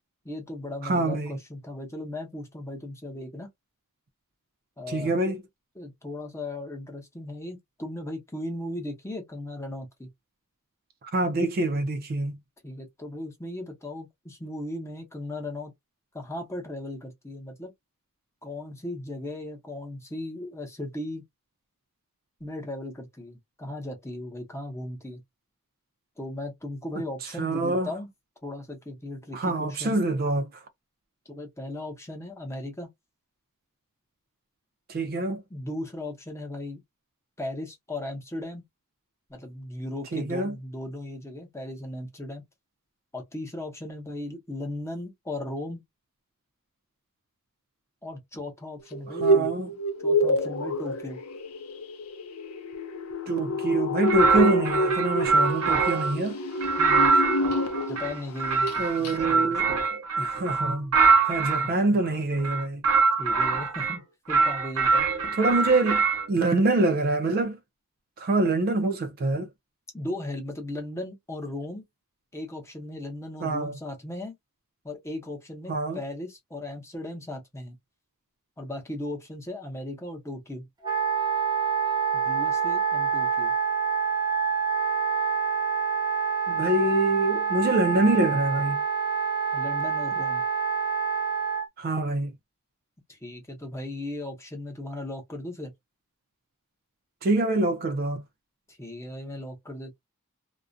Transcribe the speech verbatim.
ये तो बड़ा हाँ मजेदार भाई। क्वेश्चन था भाई। चलो मैं पूछता हूँ भाई तुमसे अब एक ना, अ, ठीक है भाई। थोड़ा सा इंटरेस्टिंग है ये। तुमने भाई क्वीन मूवी देखी है कंगना रनौत की? हाँ देखिए भाई देखिए। ठीक है, तो भाई उसमें ये बताओ, उस मूवी में कंगना रनौत कहाँ पर ट्रेवल करती है, मतलब कौन सी जगह या कौन सी सिटी में ट्रेवल करती है, कहाँ जाती है वो भाई, कहाँ घूमती है? तो मैं तुमको भाई अच्छा। ऑप्शन दे देता हूँ थोड़ा सा, क्योंकि ये ट्रिकी हाँ क्वेश्चन ऑप्शंस है। दे दो आप। तो भाई पहला ऑप्शन है अमेरिका। ठीक है। दूसरा ऑप्शन है भाई पेरिस और एम्स्टर्डम, मतलब यूरोप के ठीक है। दो दोनों ये जगह, पेरिस एंड एम्स्टर्डम। और तीसरा ऑप्शन है भाई लंदन और रोम। और चौथा ऑप्शन है भाई हाँ टो चौथा ऑप्शन है भाई टोक्यो। टोक्यो भाई, टोक्यो तो नहीं है, इतना मैं श्योर हूँ टोक्यो नहीं है। हम्म, जापान नहीं गई होगी और मुश्किल। हाँ, हाँ जापान तो नहीं गई है भाई। ठीक है भाई फिर कहाँ गई है बताओ? थोड़ा मुझे लंदन लग रहा है, मतलब हाँ लंदन हो सकता है। दो है, मतलब लंदन और रोम। एक ऑप्शन में लंदन और रोम हाँ साथ में है, और एक ऑप्शन में हाँ। पेरिस और एम्स्टर्डम साथ में है। और बाकी दो ऑप्शन है अमेरिका और टोक्यो, यूएसए एंड टोक्यो। भाई मुझे लंदन ही लग रहा है भाई। लंदन और रोम। हाँ भाई। ठीक है, तो भाई ये ऑप्शन में तुम्हारा लॉक कर दूं फिर? ठीक है भाई, लॉक कर दो आप। ठीक है भाई मैं लॉक कर देता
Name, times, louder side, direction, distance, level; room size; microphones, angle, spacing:
voice 1, 0.2-3.5 4.8-5.1 5.7-10.1 12.6-15.7 16.1-17.7 18.4-21.2 22.4-25.2 26.2-28.1 28.4-30.0 31.3-32.9 35.5-36.8 37.4-38.6 39.3-42.4 43.1-45.8 48.0-49.5 50.0-51.2 56.8-57.1 57.9-59.9 60.2-60.5 61.6-61.7 63.2-65.1 69.9-71.8 72.3-74.3 74.8-77.8 78.6-80.7 82.1-83.5 89.5-90.4 93.1-95.7 98.7-100.0, left 1 dB, 10° left, 0.7 m, -37 dB
voice 2, 0.8-1.3 4.9-5.4 11.1-12.4 27.4-27.9 29.3-30.6 34.9-35.4 40.1-40.5 49.2-49.7 53.3-56.4 58.8-59.7 60.2-60.9 61.2-62.8 65.4-67.6 68.2-69.5 73.4-73.7 75.7-76.0 86.5-88.8 91.8-92.3 97.2-98.2, right 2 dB, 45° right, 0.4 m, -25 dB
sound 1, 48.9-58.2 58.5-58.8 59.0-59.1, equal, 70° left, 0.5 m, -27 dB
sound 2, 54.0-56.1 56.6-61.7 62.4-64.0 64.3-66.3, right 4 dB, 85° right, 0.7 m, -24 dB
Wind instrument woodwind instrument, 80.8-91.7, right 6 dB, 20° right, 0.7 m, -26 dB
2.4 x 2.1 x 2.5 m
head